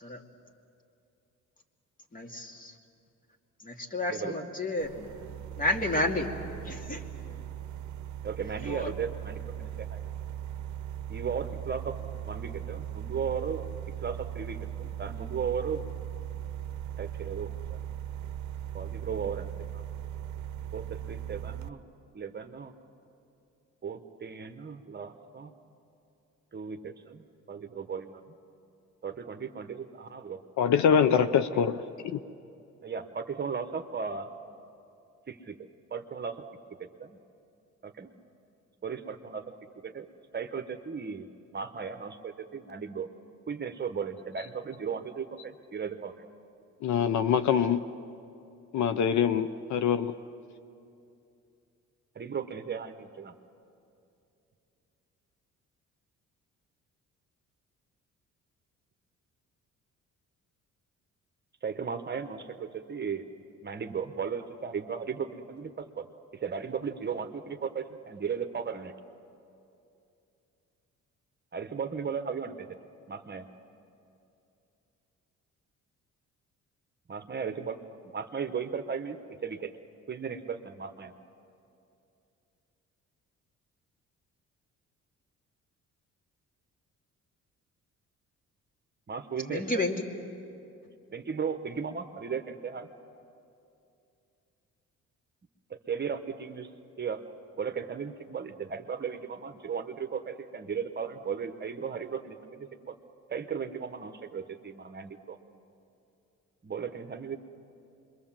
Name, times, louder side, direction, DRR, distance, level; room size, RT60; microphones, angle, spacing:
voice 1, 2.1-2.7 3.6-5.1 5.6-6.3 6.6-7.4 8.6-8.9 89.5-90.0, left 1 dB, 30° left, 3 dB, 2.4 m, -31 dB
sound 1, 4.8-21.7, right 10 dB, 70° right, 0.7 m, -39 dB
voice 2, 8.2-10.0 11.1-12.0 12.2-13.7 14.0-15.9 17.0-17.8 18.7-19.8 20.7-21.8 22.1-22.7 23.8-25.5 26.5-28.2 29.0-30.4 30.9-31.2 32.8-34.3 35.3-35.6 35.9-36.4 37.0-37.2 37.8-38.1 38.8-39.4 39.8-40.1 40.3-41.3 41.5-43.1 43.5-46.1 52.1-53.3 61.6-63.2 63.6-66.1 66.3-68.9 71.5-72.7 73.1-73.5 77.1-77.8 78.0-79.7 80.1-81.1 89.1-89.7 91.1-92.9 95.7-96.7 97.0-97.2 97.6-103.0 103.3-105.4 106.6-107.4, right 6 dB, 35° right, 8 dB, 1.1 m, -36 dB
voice 3, 30.6-31.8 32.1-32.2 46.8-47.8 48.7-50.1, left 7 dB, 70° left, 11 dB, 0.8 m, -24 dB
27.0 x 22.5 x 7.5 m, 2.7 s
cardioid pair, 90°, 30 cm